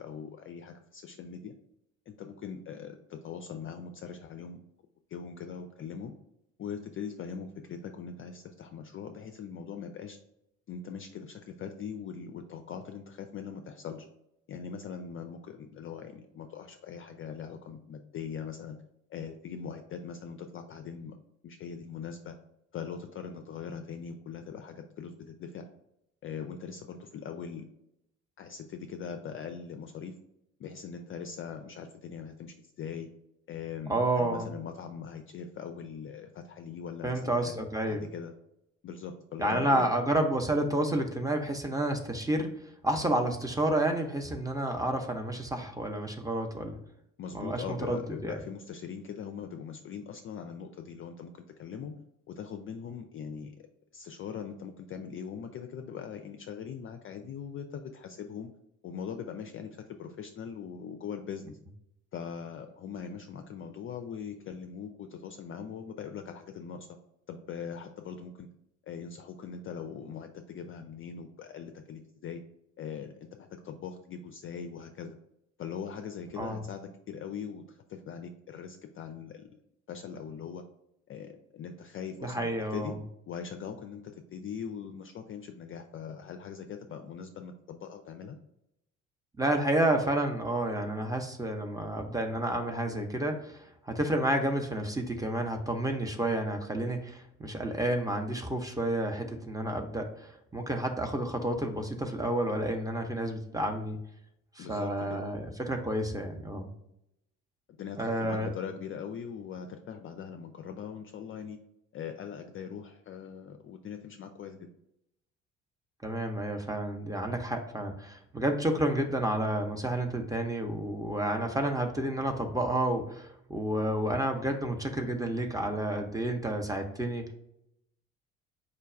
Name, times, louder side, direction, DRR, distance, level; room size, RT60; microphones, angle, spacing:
voice 1, 0.0-1.5 2.1-4.6 5.1-6.1 6.6-10.2 10.7-14.1 14.5-18.8 19.1-21.2 21.4-22.4 22.7-25.7 26.2-27.7 28.4-30.1 30.6-33.1 33.5-37.5 37.9-38.3 38.8-39.9 47.2-51.9 52.3-53.7 53.9-58.5 58.8-61.6 62.1-66.9 67.3-68.5 68.8-72.4 72.8-75.2 75.6-79.5 79.9-80.6 81.1-83.0 83.3-88.4 104.6-105.2 107.8-111.6 111.9-114.7, left 7 dB, 35° left, 6 dB, 0.4 m, -41 dB
voice 2, 33.9-34.5 37.0-38.0 39.4-42.6 42.8-46.8 47.3-48.4 76.4-76.6 82.2-82.9 89.4-104.0 104.6-106.7 108.0-108.5 116.0-127.3, right 1 dB, 10° right, 4 dB, 0.7 m, -30 dB
5.0 x 2.2 x 4.5 m, 0.79 s
figure-of-eight pair, 50°, 39 cm